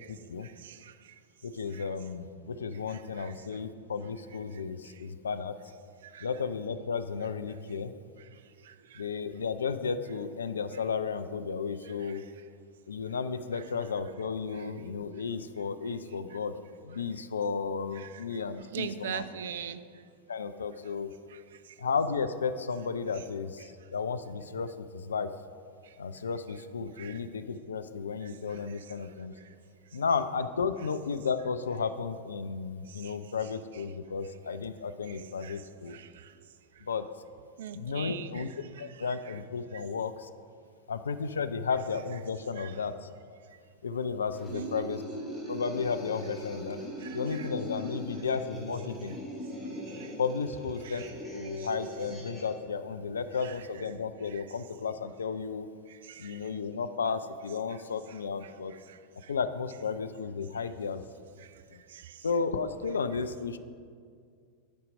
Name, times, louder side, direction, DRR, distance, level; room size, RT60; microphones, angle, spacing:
voice 1, 0.1-0.5 1.4-5.5 6.2-7.9 9.0-12.2 12.9-16.5 16.8-19.2 20.3-21.1 21.8-25.3 26.0-29.3 29.9-36.0 36.8-37.0 37.7-38.5 38.8-40.3 40.9-43.1 43.8-45.0 45.5-46.8 47.1-49.2 50.2-51.0 51.3-55.7 56.2-58.7 59.3-61.0 61.7-61.8 62.2-63.6, left 5 dB, 70° left, 11 dB, 0.3 m, -33 dB
voice 2, 0.6-0.9 1.7-1.8 2.9-3.3 6.1-6.3 8.7-9.0 11.9-12.2 13.5-13.6 14.5-14.7 17.9-18.1 18.7-19.8 21.3-21.4 27.0-27.2 28.2-28.3 33.0-33.1 33.7-33.8 35.1-35.6 35.9-36.1 37.6-38.5 38.8-39.4 39.7-39.8 42.6-42.8 44.5-44.9 47.0-47.5 49.9-50.1 50.8-51.1 51.6-51.7 53.4-53.6 54.3-54.4 56.0-56.4 58.4-58.5 58.9-59.0 61.9-62.1, right 8 dB, 60° right, 13 dB, 0.3 m, -42 dB
sound 1, 44.3-52.5, equal, 5° right, 2.0 m, -40 dB
8.6 x 4.4 x 6.2 m, 2.2 s
figure-of-eight pair, 90°, 0 cm